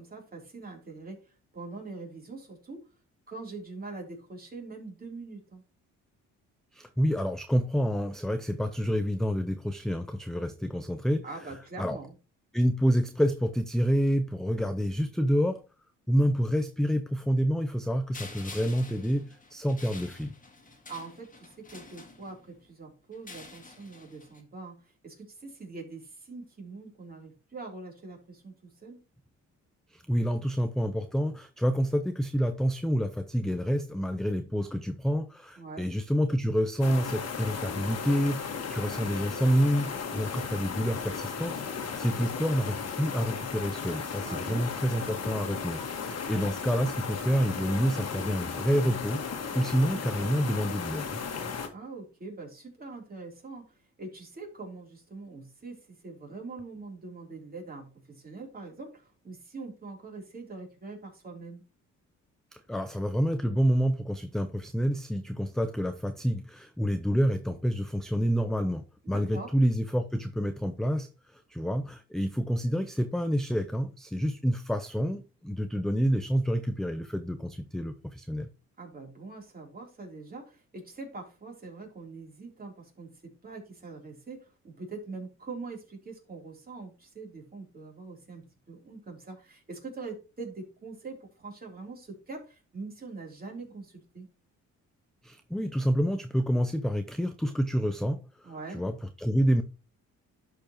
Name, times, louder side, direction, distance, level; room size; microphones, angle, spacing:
voice 1, 0.0-2.9 3.3-5.6 11.2-12.1 20.9-28.5 28.8-29.0 35.6-35.9 44.2-44.7 51.7-61.6 69.0-69.5 78.8-94.3 98.4-98.8, right 3 dB, 30° right, 3.4 m, -43 dB
voice 2, 6.7-12.0 12.5-15.6 16.1-20.3 29.9-41.6 42.0-49.2 49.5-51.2 62.5-78.5 95.2-99.6, equal, ahead, 0.5 m, -28 dB
sound 1, 18.1-22.6 23.1-24.4, left 3 dB, 25° left, 1.8 m, -48 dB
sound 2, 36.8-51.7, left 6 dB, 55° left, 1.7 m, -35 dB
11.5 x 4.8 x 3.0 m
cardioid pair, 90°, 30 cm